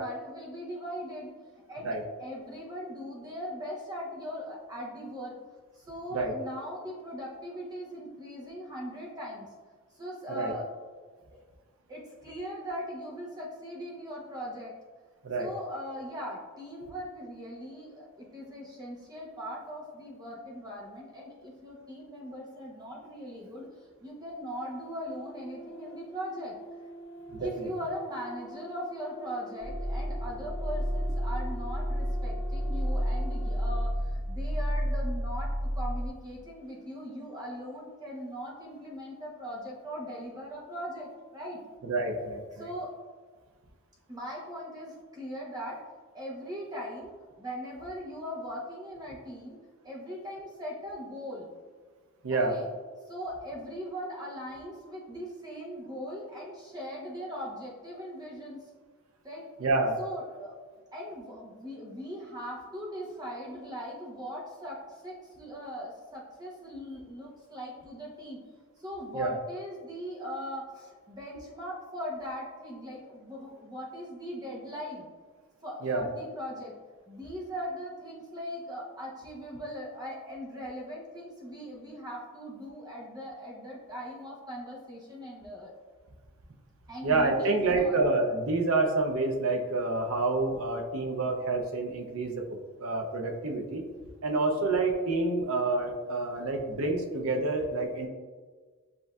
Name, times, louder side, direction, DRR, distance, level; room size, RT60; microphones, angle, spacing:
voice 1, 0.0-1.3 1.7-5.3 5.7-9.5 9.9-10.7 11.3-11.4 11.9-14.7 15.4-23.7 24.0-26.5 27.4-41.6 42.5-43.0 44.1-45.8 46.1-49.6 49.8-51.5 52.3-52.7 53.1-58.7 59.2-59.5 60.0-60.6 60.9-68.4 68.8-75.1 75.6-76.8 77.1-85.7 86.9-88.0, equal, 20° right, -4 dB, 0.8 m, -40 dB
sound 1, 24.7-33.8, equal, 55° left, 0.8 m, -46 dB
voice 2, 27.3-27.7 41.8-42.7 52.2-52.6 59.6-60.0 69.1-69.3 75.8-76.0 87.0-92.5 92.8-93.8 94.2-98.1, right 3 dB, 70° right, 2 dB, 0.6 m, -28 dB
sound 2, 29.6-36.1, equal, 80° left, 0.9 m, -31 dB
7.4 x 2.6 x 2.3 m, 1.5 s
head